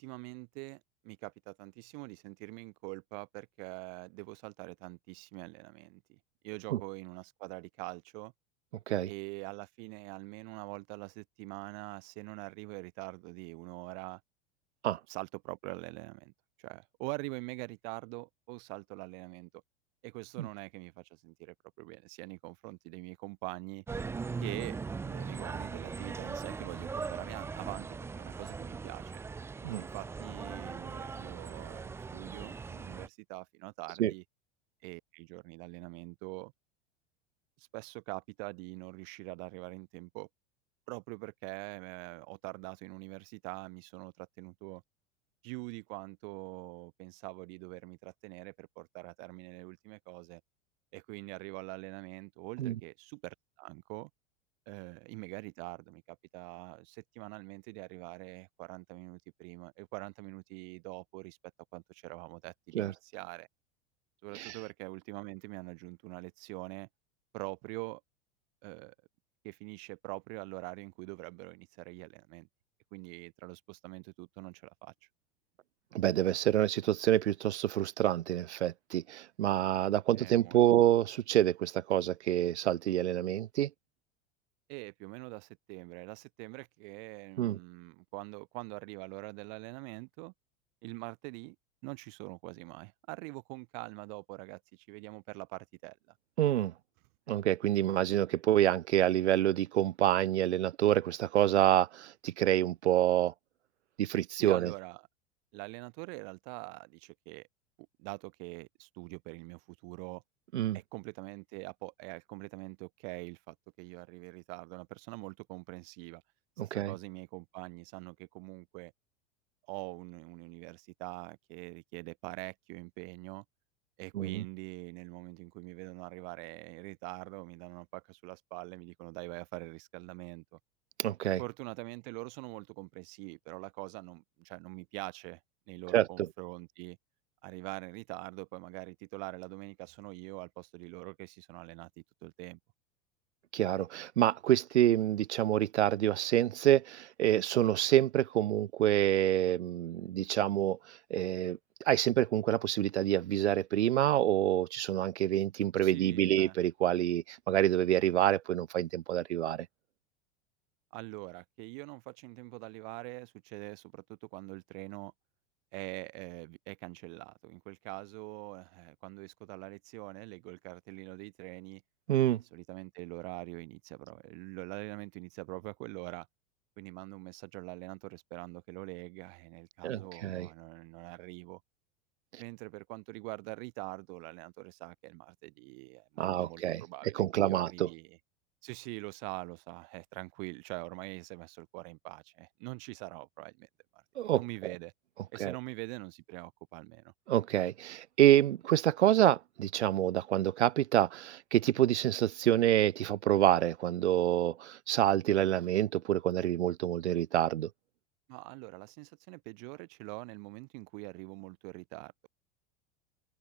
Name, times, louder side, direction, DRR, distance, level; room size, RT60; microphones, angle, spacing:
voice 1, 0.0-6.0 6.4-8.3 9.0-14.2 15.1-16.3 16.6-19.6 20.0-23.8 24.4-29.2 29.8-34.2 34.8-36.5 37.6-40.3 40.9-44.8 45.4-50.4 50.9-54.1 54.7-61.4 61.7-63.5 64.2-66.9 67.3-68.0 68.6-68.9 69.4-72.5 72.9-74.9 80.1-80.6 84.7-90.3 90.8-91.6 91.8-96.0 104.4-105.0 105.5-107.5 108.0-110.2 110.7-116.2 116.6-118.9 119.7-123.4 124.0-130.6 131.4-135.4 135.7-137.0 137.4-141.9 142.2-142.6 155.8-156.6 160.9-165.1 165.7-171.8 172.5-176.3 176.8-181.6 182.4-188.2 188.6-194.0 194.3-194.9 195.3-197.1 208.3-212.1, right 39 dB, 55° right, 2.0 m, -44 dB
sound 1, 23.9-33.1, right 5 dB, 10° right, 0.3 m, -40 dB
voice 2, 75.9-83.7 87.4-87.6 96.4-96.7 97.3-103.3 104.0-104.7 110.5-110.8 116.6-116.9 124.1-124.4 131.0-131.4 135.9-136.3 143.5-150.8 151.1-151.6 151.9-159.7 172.1-172.4 179.8-180.5 186.2-186.8 187.2-187.9 194.2-194.4 195.4-195.5 197.3-207.7, right 12 dB, 90° right, 0.5 m, -27 dB
open air
hypercardioid pair, 90°, 33 cm